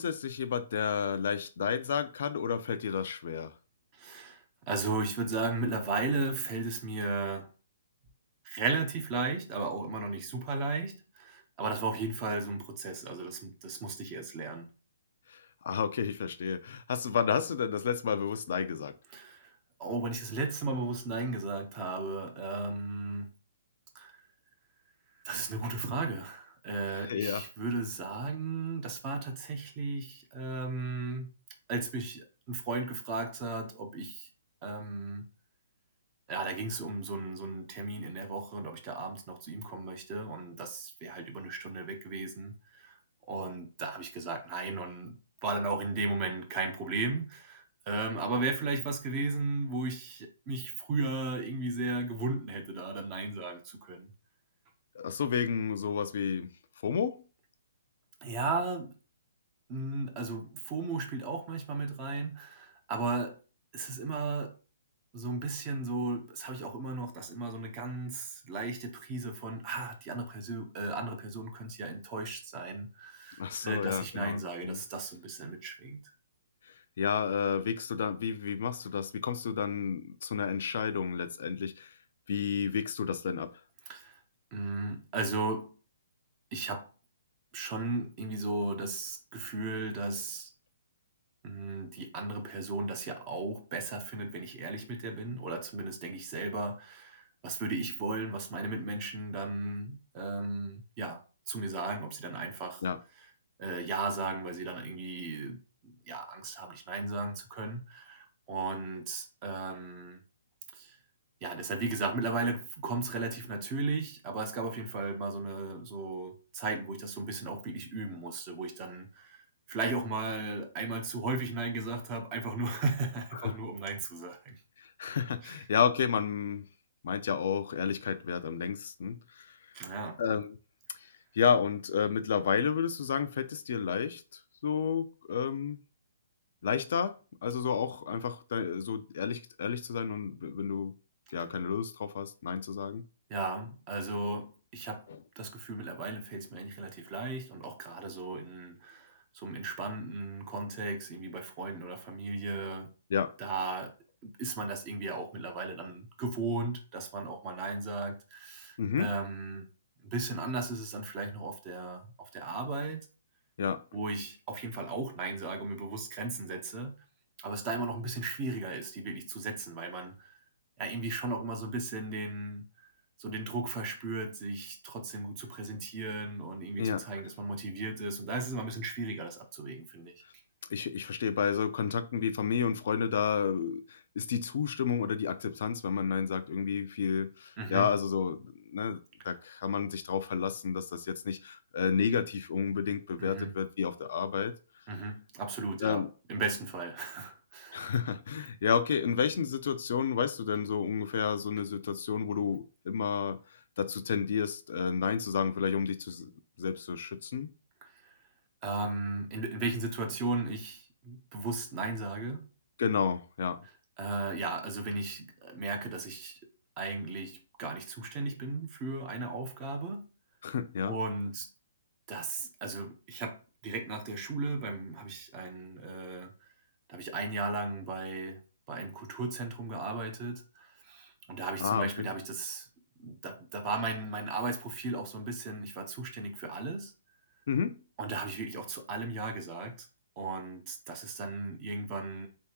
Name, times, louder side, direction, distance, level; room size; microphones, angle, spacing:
voice 1, 0.0-3.5 15.3-18.9 27.1-27.4 54.9-56.5 56.8-57.2 73.4-74.8 77.0-81.9 82.3-83.6 102.8-103.0 123.3-123.5 124.8-126.7 127.0-129.5 130.2-130.6 131.3-134.2 134.6-135.8 136.6-137.2 137.4-140.9 141.3-143.0 145.1-145.2 153.1-153.3 158.8-159.1 163.6-163.8 176.8-177.0 180.7-189.0 189.2-194.5 195.8-196.1 197.7-203.4 203.8-206.3 206.6-207.5 212.8-213.6 220.4-220.9 231.6-232.1 237.5-237.8, left 7 dB, 60° left, 0.5 m, -31 dB
voice 2, 3.9-7.5 8.4-14.7 19.1-19.5 19.8-23.3 23.9-24.2 25.2-31.3 31.7-34.3 34.6-35.3 36.3-43.0 43.3-54.1 58.2-58.9 59.7-63.4 63.7-64.6 65.1-76.1 83.9-84.2 84.5-85.8 86.5-86.9 87.5-90.5 91.4-102.8 103.6-110.2 110.7-111.0 111.4-124.6 125.4-125.6 129.7-130.2 141.3-141.4 143.3-145.1 145.4-152.9 153.4-153.9 154.2-159.7 160.0-163.1 163.9-167.0 167.4-170.4 170.8-172.7 173.2-180.1 187.6-187.9 193.2-193.5 194.9-197.9 207.8-208.2 208.6-212.5 214.0-216.4 216.8-220.1 220.9-221.5 222.1-226.5 226.9-228.4 228.7-232.7 233.0-236.9 238.0-239.9 240.2-242.3, right 3 dB, 30° right, 0.8 m, -35 dB
3.5 x 3.0 x 2.9 m
hypercardioid pair, 135°, 0 cm